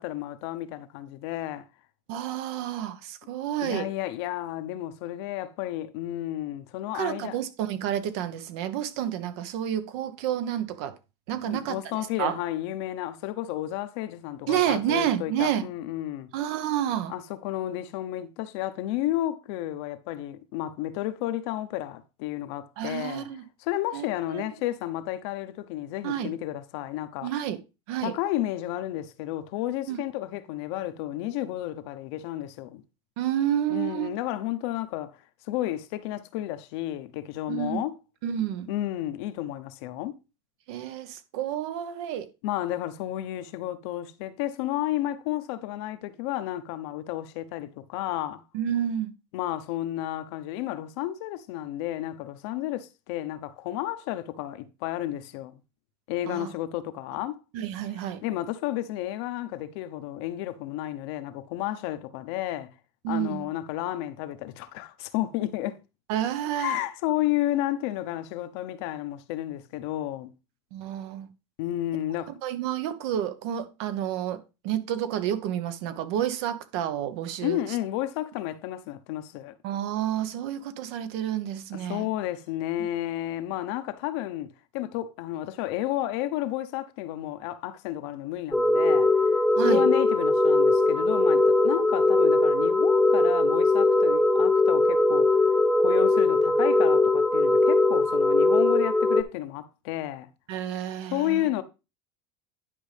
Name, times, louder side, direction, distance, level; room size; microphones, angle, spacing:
voice 1, 0.0-1.6 3.6-7.4 11.5-16.3 17.1-23.3 23.6-27.3 28.0-32.8 33.7-35.1 35.5-38.0 38.7-40.1 42.4-48.4 49.3-55.5 56.1-57.4 58.2-62.7 63.1-65.8 66.5-70.3 71.6-72.3 77.4-79.5 81.7-95.5 95.8-100.3 101.1-101.6, left 14 dB, 70° left, 0.9 m, -32 dB
voice 2, 2.1-3.9 6.9-10.9 11.3-12.4 14.5-15.7 16.3-17.1 22.8-23.4 23.9-24.4 26.0-26.3 27.2-27.6 27.9-28.2 29.9-30.0 33.2-34.1 37.5-37.8 38.2-38.7 40.7-42.3 48.5-49.1 56.3-56.5 57.5-58.2 63.0-63.5 66.1-66.8 70.7-71.3 72.4-77.6 79.6-82.1 89.6-89.9 100.5-101.5, right 10 dB, 70° right, 1.0 m, -30 dB
sound 1, 88.5-99.2, left 2 dB, ahead, 0.5 m, -21 dB
10.0 x 5.2 x 3.4 m
supercardioid pair, 130°, 14 cm